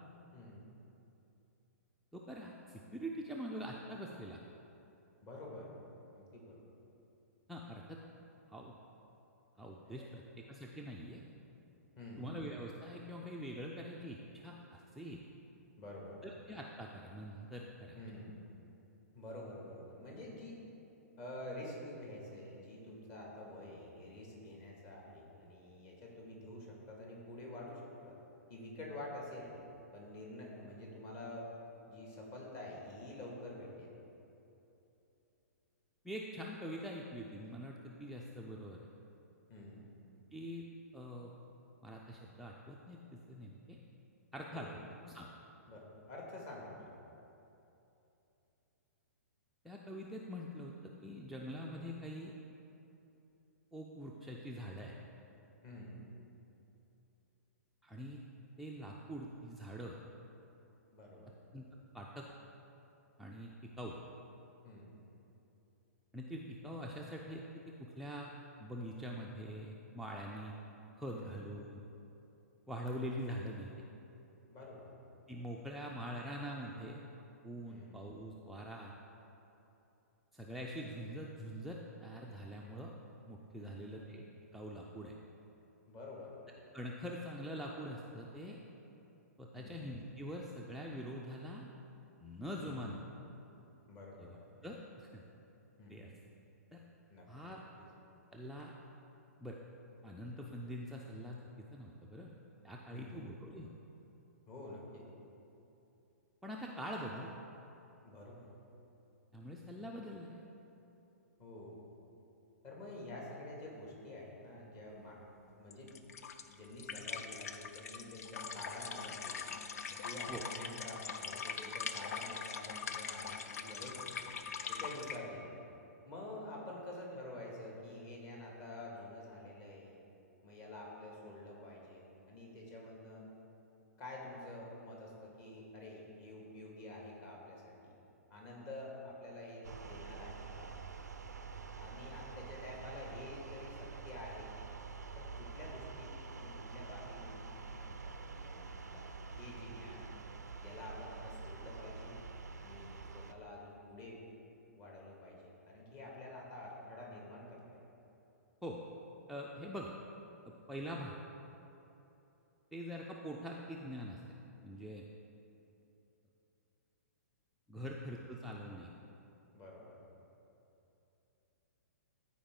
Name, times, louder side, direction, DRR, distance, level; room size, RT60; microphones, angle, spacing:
voice 1, 0.3-0.7 5.2-5.7 6.1-6.7 9.9-10.2 12.0-12.3 15.8-16.2 17.9-18.4 19.1-20.6 21.2-28.1 28.5-29.5 29.9-31.5 31.9-33.9 39.5-39.8 44.5-44.8 45.7-46.9 55.6-56.0 60.9-61.4 64.6-64.9 71.1-71.4 74.5-74.9 77.7-78.0 83.6-84.0 85.9-86.3 89.5-89.9 92.6-92.9 93.9-94.4 95.8-96.1 97.1-97.3 102.9-103.2 104.5-105.0 108.0-108.5 111.4-111.8 112.6-115.2 115.6-116.0 116.5-119.5 119.9-124.2 124.7-125.5 126.1-130.0 130.4-133.2 134.0-137.9 138.3-140.8 141.8-144.8 145.2-150.2 150.6-152.2 152.6-154.2 154.7-157.8 167.7-168.0 169.5-170.0, left 1 dB, 35° left, -2 dB, 2.0 m, -48 dB
voice 2, 2.1-4.4 7.5-8.0 8.5-8.7 9.6-11.2 12.2-15.2 16.2-18.0 36.0-38.9 40.3-40.7 40.9-41.3 41.8-43.8 44.3-45.3 49.6-52.3 53.7-54.9 57.8-58.2 58.6-60.0 61.5-61.7 61.9-62.3 63.2-64.0 66.1-68.3 68.6-70.5 71.0-71.8 72.7-73.8 75.3-77.0 77.4-78.9 80.3-82.9 83.3-84.2 84.5-85.1 86.7-88.6 89.4-91.7 92.2-93.0 94.2-94.4 94.6-95.2 95.9-96.1 96.7-96.8 97.3-97.6 98.3-98.7 99.4-99.6 100.0-101.4 101.7-102.3 102.6-103.7 106.4-107.4 109.3-110.4 120.3-120.4 158.6-158.8 159.3-160.0 160.5-161.2 162.7-164.2 164.6-165.0 167.7-168.9, equal, ahead, -3 dB, 0.5 m, -44 dB
sound 1, 115.7-125.2, left 6 dB, 70° left, 0.5 m, -42 dB
sound 2, 139.6-153.3, right 4 dB, 85° right, 0.5 m, -47 dB
13.5 x 4.7 x 3.8 m, 2.9 s
hypercardioid pair, 120°, 9 cm